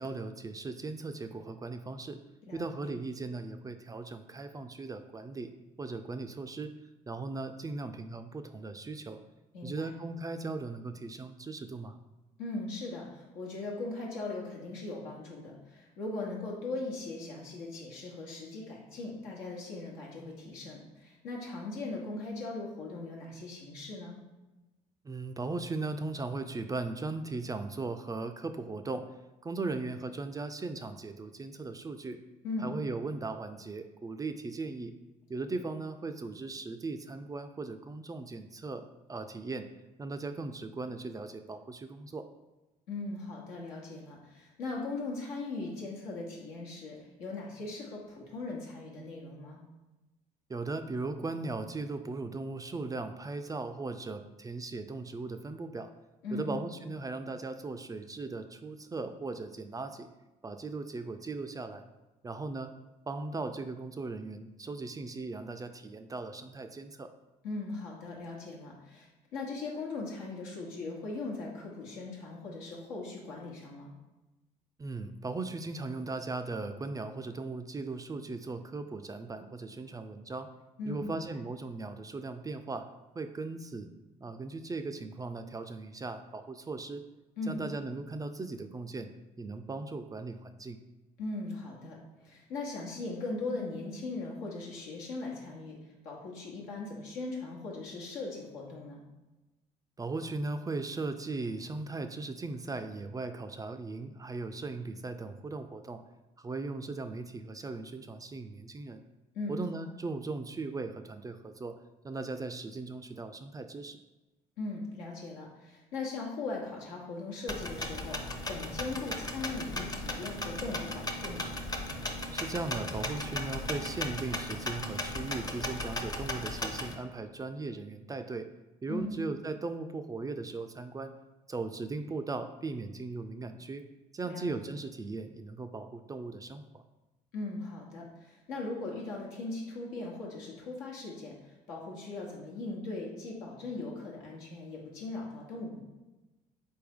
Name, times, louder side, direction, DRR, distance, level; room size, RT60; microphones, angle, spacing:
voice 1, 0.0-2.2 2.5-5.5 5.8-6.7 7.1-9.2 9.6-12.0 25.0-29.1 29.4-32.2 32.6-34.9 35.3-38.8 39.1-39.7 40.0-42.3 50.5-55.9 56.3-60.1 60.4-61.8 62.2-62.7 63.1-67.1 74.8-80.5 80.8-82.9 83.2-83.9 84.2-87.0 87.5-89.1 89.4-90.8 100.0-106.0 106.4-109.0 109.5-111.8 112.0-114.0 122.3-128.5 128.8-131.1 131.5-133.8 134.1-136.8, right 3 dB, 20° right, 8 dB, 0.3 m, -38 dB
voice 2, 2.5-3.0 9.5-9.9 12.4-24.2 32.4-32.7 42.9-49.6 56.2-56.5 67.4-73.9 80.8-81.2 87.4-87.6 91.2-95.8 96.0-99.0 109.3-109.6 114.6-121.5 128.9-129.1 134.2-134.5 137.3-145.8, left 3 dB, 90° left, -3 dB, 1.1 m, -39 dB
sound 1, 117.5-126.9, left 1 dB, 20° left, 0.6 m, -37 dB
4.1 x 3.5 x 3.5 m, 1.1 s
supercardioid pair, 65°, 17 cm